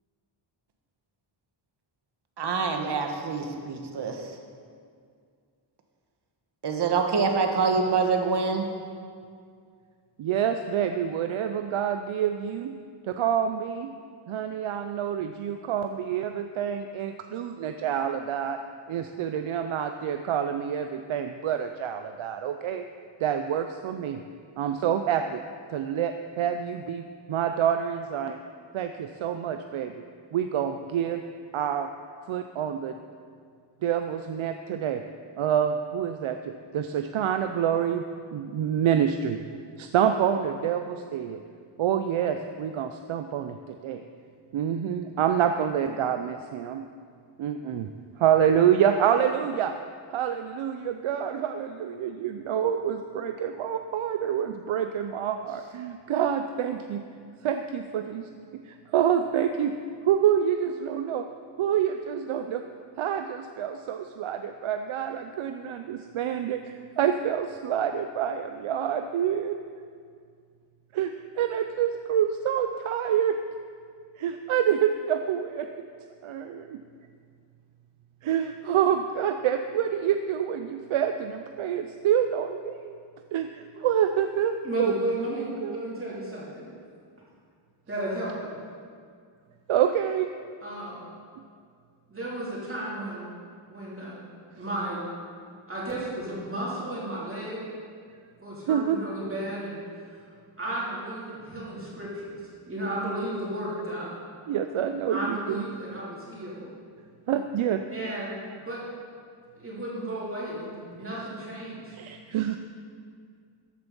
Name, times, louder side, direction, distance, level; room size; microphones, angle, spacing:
voice 1, 2.4-4.3 6.6-8.7, right 5 dB, 55° right, 1.3 m, -26 dB
voice 2, 10.2-12.8 13.0-14.0 14.3-18.6 18.9-22.8 23.2-24.2 24.6-25.4 25.7-27.0 27.3-28.4 28.7-29.9 30.3-31.2 31.5-31.9 32.3-33.0 33.8-35.0 35.4-38.0 38.3-39.4 39.8-41.4 41.8-44.0 44.5-46.9 47.4-49.7 50.1-57.0 57.4-59.8 60.0-61.3 61.6-62.6 63.0-69.6 70.9-73.4 74.2-75.7 76.2-76.8 78.2-83.0 83.3-84.9 85.6-85.8 89.7-90.3 98.7-99.0 104.5-105.6 107.3-107.8 111.9-112.6, right 9 dB, 75° right, 0.6 m, -27 dB
voice 3, 84.6-86.7 87.9-88.6 90.6-91.0 92.1-93.3 93.7-94.2 94.6-95.0 95.7-97.6 98.4-99.8 100.6-102.4 102.7-104.2 105.1-106.7 107.9-108.8 109.6-111.9, right 1 dB, 25° right, 2.7 m, -33 dB
14.0 x 8.0 x 5.4 m
wide cardioid pair, 155°, 48 cm